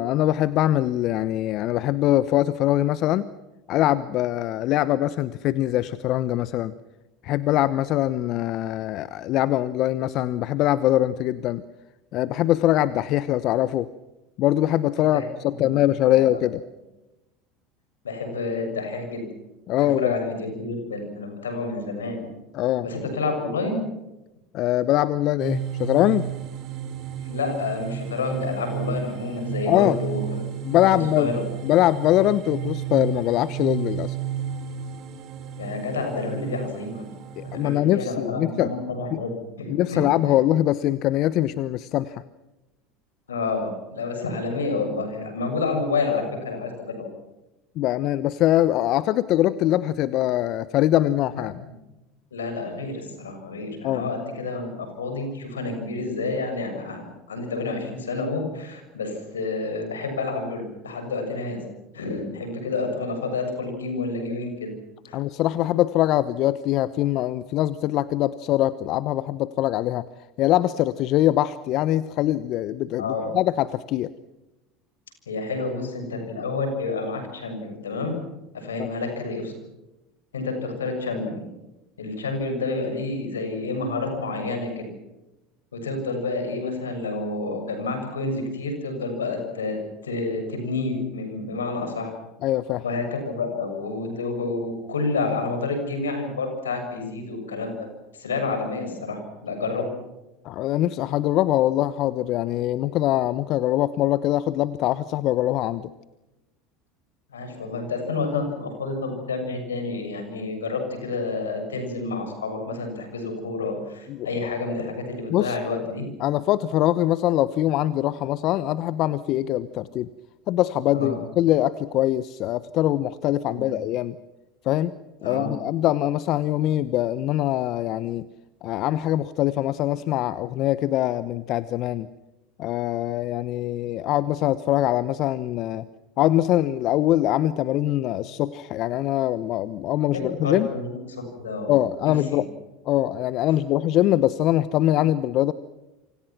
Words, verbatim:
انا بحب اعمل يعني انا بحب في وقت فراغي مثلا العب آه، لعبه مثلا تفيدني زي الشطرنج مثلا. بحب العب مثلا آه، لعبه اونلاين مثلا، بحب العب فالورانت جدا. آه، بحب اتفرج على الدحيح لو تعرفه. برضو بحب اتفرج على قصص تنميه بشريه وكده. بحب الدحيح جدا. بحب اه اتفرج عليه على التلفزيون جدا، انا بتابعه من زمان. بس اه انت بتلعب اونلاين؟ آه، بلعب اونلاين ايه شطرنج. لا مش شطرنج، العاب اونلاين عموما زي اه فالو، بلعب كروس فاير. بلعب فالورانت وكروس فاير، ما بلعبش لول للاسف. يا جدع ده اللول دي عظيمه. ما انا اللول دي لو نفسي بتلعبها نفسي كمان حاجه حلوه. نفسي العبها والله، بس امكانياتي مش مش سامحه. اه لا بس عالميه والله، موجوده على الموبايل على فكره لو عايز تجربها. بامان، بس اعتقد تجربه اللعب هتبقى فريده من نوعها يعني. لا لا غير الصراحه غير، انا اه. وقت كده ببقى فاضي، شوف انا كبير ازاي يعني، ع- عندي ثمانية وعشرين سنه اهو. بس آه، بحب العب لول لحد وقتنا هذا. بحب كده وقت ما انا فاضي ادخل جيم ولا جيمين كده. انا الصراحه بحب اتفرج على فيديوهات ليها، في في ناس بتطلع كده بتصورها بتلعبها، بحب اتفرج عليها. هي لعبه استراتيجيه بحت يعني، تخلي بت- اه بتساعدك على التفكير. هي حلوة. بص انت في الأول بيبقى معاك تشامبيون، تمام؟ أفهمها لك كده يبسط. انت بتختار تشامبيون، التشامبيون ده بيبقى ليه زي ايه مهارات معينة كده. وتفضل بقى ايه، مثلا لو جمعت كوينز كتير تفضل بقى ت- ت- تبنيه من- بمعنى أصح. ايوه فاهم. وهكذا بقى، وت- وكل على مدار الجيم يعني البار بتاعك بيزيد والكلام ده. بس لعبة عالمية الصراحة، لا جربها. انا نفسي هجربها والله، حاضر يعني، ممكن أ... ممكن اجربها في مره كده، اخد لاب بتاع واحد صاحبي اجربها عنده. عاش والله. انت اصلا وقتها بتبقى فاضي، طب بتعمل ايه تاني يعني؟ جربت كده تنزل مع اصحابك مثلا تحجزوا كورة؟ اي حاجة من الحاجات اللي بتضيع بص، الوقت دي؟ انا في وقت فراغي مثلا لو في يوم عندي راحه مثلا، انا بحب اعمل فيه ايه كده بالترتيب. بحب اصحى بدري، اه كل اكل كويس، آه، فطار مختلف عن باقي الايام. فاهم. آه، اه يعني ابدا م- مثلا يومي بان انا يعني آه، اعمل حاجه مختلفه، مثلا اسمع اغنيه كده من بتاعت زمان. آه، يعني اقعد مثلا اتفرج على مثلا آه، اقعد مثلا الاول اعمل تمارين الصبح، يعني انا م- اول ما مش حلو بروح حوار جيم. تمرين الصبح ده، اه اه انا مش بروح. نفسي. اه يعني انا مش بروح جيم، بس انا مهتم يعني بالرياضه.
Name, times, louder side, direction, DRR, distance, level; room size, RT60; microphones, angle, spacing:
voice 1, 0.0-3.3 3.7-6.7 7.2-11.6 12.1-13.9 14.4-16.6 19.7-20.1 22.5-22.9 24.5-26.3 29.6-30.0 30.6-31.3 31.6-34.2 37.4-38.7 39.1-39.2 39.7-42.2 47.8-51.6 53.8-54.1 65.1-70.0 70.4-74.1 78.8-78.9 92.4-92.8 100.4-105.9 114.1-114.3 115.3-115.6 116.2-120.1 120.5-124.2 124.6-124.9 125.2-128.3 128.6-132.1 132.6-135.9 136.2-140.7 141.7-142.5 142.9-145.5, left 14 dB, 55° left, 16 dB, 1.0 m, -23 dB
voice 2, 18.0-19.2 19.8-22.2 22.8-23.8 27.2-30.5 30.9-31.4 35.6-37.0 37.5-40.0 43.3-47.1 51.3-51.5 52.3-61.6 61.9-64.7 65.1-65.2 73.0-73.3 75.3-78.2 78.5-79.5 80.3-81.4 82.0-84.9 85.7-92.1 92.8-97.9 98.1-99.9 107.3-116.1 120.9-121.2 123.5-123.7 125.2-125.5 140.4-142.4, left 3 dB, 90° left, 6 dB, 6.9 m, -29 dB
sound 1, 25.4-37.8, right 8 dB, 50° right, 4.5 m, -33 dB
28.0 x 26.0 x 6.0 m, 0.99 s
hypercardioid pair, 75°, 0 cm